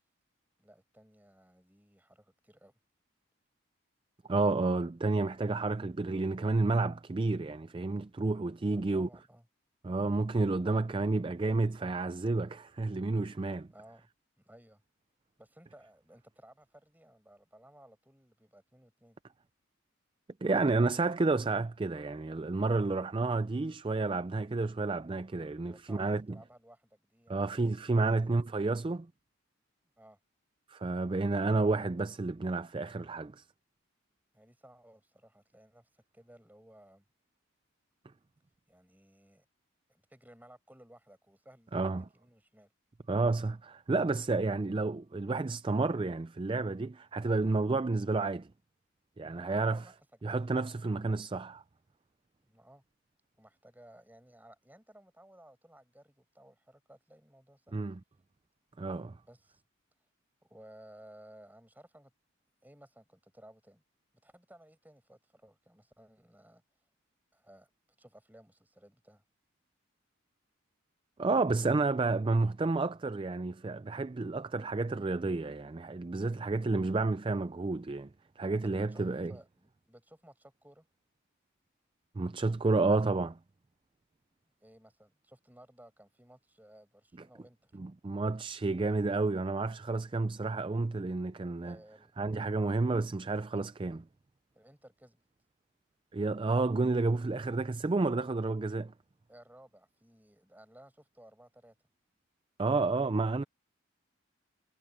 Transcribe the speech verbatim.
لا التانية دي حركة كتير قوي. اه اه، التانية محتاجة حركة كبيرة لأن كمان الملعب كبير، يعني فاهمني، تروح اه وتيجي و... طبعا اه. اه ممكن اللي قدامك كمان يبقى جامد فيعذبك اليمين وشمال. اه ايوه. بس انت انت بتلعبها فردي؟ انا بل- بلعبها على طول بيبقى اتنين واتنين. يعني أنا ساعات كده وساعات كده، يعني المرة اللي رحناها دي شوية لعبناها كده وشوية لعبناها كده، لأن في صعب معانا انك اتنين- تلعبها لوحدك دي اه يعني. في في معانا اتنين فيصوا، اه فبقينا أنا وواحد بس اللي بنلعب في آخر الحجز. هي دي صعبة بصراحة، تلاقي نفسك كده اللي هو يعني بتجري الملعب كله لوحدك، وسهل تضيع اه منك يمين وشمال. اه صح. لا بس يعني لو الواحد استمر يعني في اللعبة دي هتبقى الموضوع بالنسبة له عادي، يعني اه هيعرف نفسك يحط نفسه في المكان الصح. اه. ومحتاجة يعني ع- يعني انت لو متعود على طول على الجري وبتاع والحركة هتلاقي الموضوع سهل. امم اه. بس وانا مش عارف انا كنت ايه مثلا كنت تلعبه تاني؟ بتحب تعمل ايه تاني في وقت فراغك يعني مثلا؟ آه، آه، بتشوف افلام مسلسلات بتاع؟ اه بس انا ب- ب- مهتم اكتر، يعني في بحب اكتر الحاجات الرياضية، يعني بالذات الحاجات اللي مش بعمل فيها مجهود، يعني الحاجات اللي هي بتبقى بتشوف ايه. بتشوف ماتشات كورة؟ ماتشات كرة اه طبعا. ايه مثلا شفت النهارده كان في ماتش آه، برشلونة وانتر؟ ماتش جامد قوي، وانا ما اعرفش خلاص كام بصراحة، قمت لان كان آه، ال- عندي حاجة مهمة، بس مش عارف خلاص كام. الانتر كسبت. يا- اه الجون اللي جابوه في الاخر ده كسبهم ولا دخل ضربات جزاء؟ الرابع في ده اللي انا شفته أربعة تلاتة. اه اه ما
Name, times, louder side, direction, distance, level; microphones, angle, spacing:
voice 1, 0.6-2.8 8.7-9.5 13.7-14.1 14.4-14.8 15.4-19.2 25.6-28.4 30.0-30.2 34.3-37.1 38.7-39.5 39.9-42.7 49.3-49.9 50.2-50.3 52.4-52.8 53.4-57.8 59.3-59.6 60.4-62.1 62.6-63.8 64.2-66.6 67.3-67.7 68.0-69.2 78.6-80.9 84.6-87.7 91.6-92.1 93.5-93.6 94.5-95.2 99.3-101.8, right 1 dB, 10° right, 5.9 m, -58 dB
voice 2, 4.3-9.1 9.8-13.7 20.4-26.4 27.3-29.1 30.7-33.4 41.7-42.0 43.1-48.5 49.2-49.8 50.2-51.6 57.7-58.0 58.8-59.2 71.2-78.1 78.4-79.3 82.2-83.4 87.8-91.8 92.2-94.0 96.1-98.9 102.6-103.4, right 3 dB, 25° right, 0.4 m, -30 dB
head